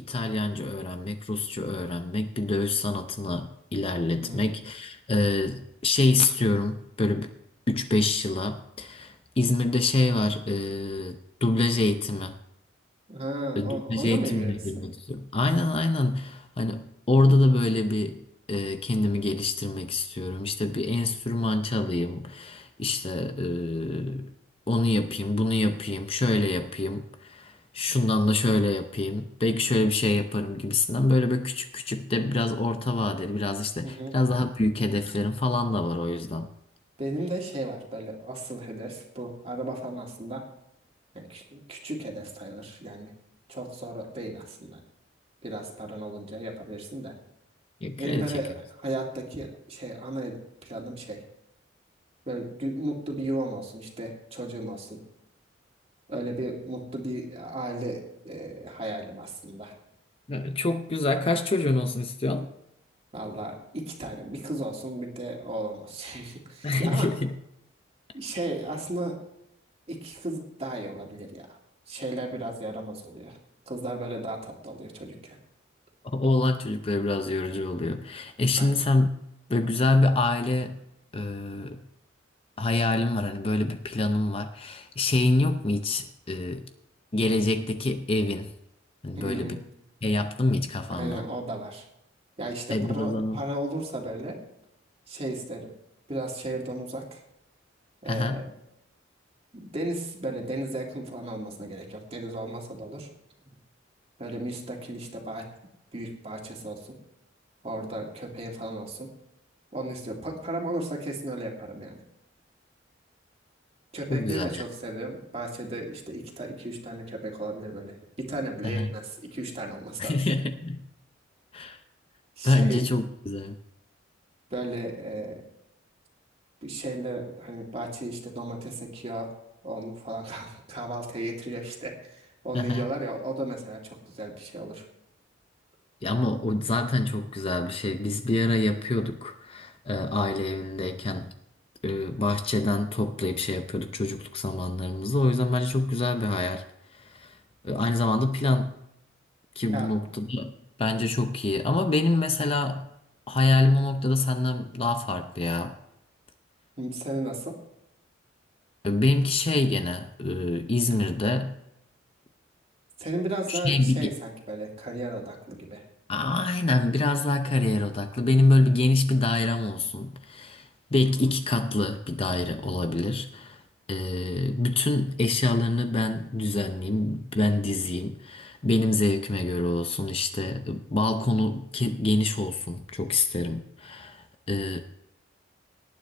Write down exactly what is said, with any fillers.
İtalyanca öğrenmek, Rusça öğrenmek, bir dövüş sanatına ilerletmek. Ee, şey istiyorum böyle üç beş yıla. İzmir'de şey var, e, dublaj eğitimi. Ha, Ve o- dublaj ona mı eğitimine girmek girersin? istiyorum. Aynen aynen. Hani orada da böyle bir e, kendimi geliştirmek istiyorum. İşte bir enstrüman çalayım. İşte e, onu yapayım, bunu yapayım, şöyle yapayım. Şundan da şöyle yapayım. Belki şöyle bir şey yaparım gibisinden. Böyle böyle küçük küçük de biraz orta vadeli, biraz Hı işte hı. biraz daha büyük hedeflerim falan da var o yüzden. Benim de şey var böyle asıl hedef bu araba falan aslında yani kü- küçük hedef sayılır. Yani çok zor değil aslında. Biraz paran olunca yapabilirsin de. Ya Benim kredi böyle çeker. hayattaki şey ana planım şey böyle gü- mutlu bir yuvam olsun işte çocuğum olsun. Öyle bir mutlu bir aile e, hayalim aslında. Ya, çok güzel. Kaç çocuğun olsun istiyorsun? Valla iki tane bir kız olsun bir de oğlum olsun. Ya ama şey aslında iki kız daha iyi olabilir ya. Şeyler biraz yaramaz oluyor. Kızlar böyle daha tatlı oluyor çocukken. Oğlan çocukları biraz yorucu oluyor. E şimdi Aynen. sen böyle güzel bir aile e, hayalin var. Hani böyle bir planın var. Şeyin yok mu hiç e, gelecekteki evin? Hani böyle bir Hmm, şey yaptın mı hiç aynen kafanda? o da var. Ya işte E biraz para onu. para olursa böyle şey isterim. Biraz şehirden uzak. Aha. Ee, deniz böyle denize yakın falan olmasına gerek yok. Deniz olmasa da olur. Böyle müstakil işte bah büyük bahçesi olsun. Orada köpeği falan olsun. Onu istiyorum. Pa- param olursa kesin öyle yaparım yani. Çok Köpekleri de güzel. çok seviyorum. Bahçede işte iki, ta iki üç tane köpek olabilir böyle. Bir tane bile Aha. yetmez. İki üç tane olması lazım. Bence Şey çok güzel. böyle e, bir şeyler hani bahçe işte domates ekiyor. Onu falan kahvaltıya getiriyor işte. Onu Aha. yiyorlar ya o da mesela çok güzel bir şey olur. Ya ama o zaten çok güzel bir şey. Biz bir ara yapıyorduk e, aile evindeyken e, bahçeden toplayıp şey yapıyorduk çocukluk zamanlarımızda. O yüzden bence çok güzel bir hayal. E, aynı zamanda plan ki bu Ya noktada bence çok iyi. Ama benim mesela hayalim o noktada senden daha farklı ya. senin nasıl? E, benimki şey gene e, İzmir'de Senin biraz daha şey şey bir sanki böyle kariyer odaklı gibi. aynen biraz daha kariyer odaklı. Benim böyle bir geniş bir dairem olsun. Belki iki katlı bir daire olabilir. Ee, bütün eşyalarını ben düzenleyeyim, ben dizeyim. Benim zevkime göre olsun. İşte balkonu ke- geniş olsun. Çok isterim. Ee,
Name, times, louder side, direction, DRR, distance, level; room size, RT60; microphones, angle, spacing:
voice 1, 0.0-7.3 7.7-12.3 13.6-18.2 18.5-24.3 24.7-36.5 47.8-48.3 60.3-62.5 66.6-67.4 76.1-79.1 79.5-80.8 81.1-81.9 82.6-86.7 87.1-88.5 89.0-89.6 90.0-91.2 92.7-93.4 98.1-98.5 114.1-114.6 118.6-118.9 120.0-120.8 121.5-121.8 122.4-123.6 132.5-132.9 136.0-141.3 141.8-146.6 146.9-147.4 147.6-148.7 149.6-152.9 153.3-155.7 158.8-161.6 163.5-164.1 166.1-173.6 173.9-184.8, left 2 dB, 30° left, 8 dB, 0.6 m, -26 dB
voice 2, 4.2-4.6 13.1-14.8 33.8-34.1 37.0-40.4 41.1-43.1 43.5-44.8 45.4-47.1 48.0-51.2 52.3-55.0 56.1-59.7 63.1-67.1 68.1-69.2 69.9-71.6 71.9-73.4 73.7-75.4 78.6-78.8 89.2-89.6 90.9-91.8 92.4-94.4 95.1-95.7 96.1-97.2 98.0-98.5 99.5-103.1 104.2-105.4 105.9-106.9 107.6-109.1 109.7-112.0 113.9-120.2 122.4-122.8 124.5-125.4 126.6-129.3 129.6-134.8 149.7-150.0 156.8-157.6 163.0-165.8, right 1 dB, 30° right, 0 dB, 2.3 m, -35 dB
18.5 x 9.7 x 3.4 m, 0.82 s
head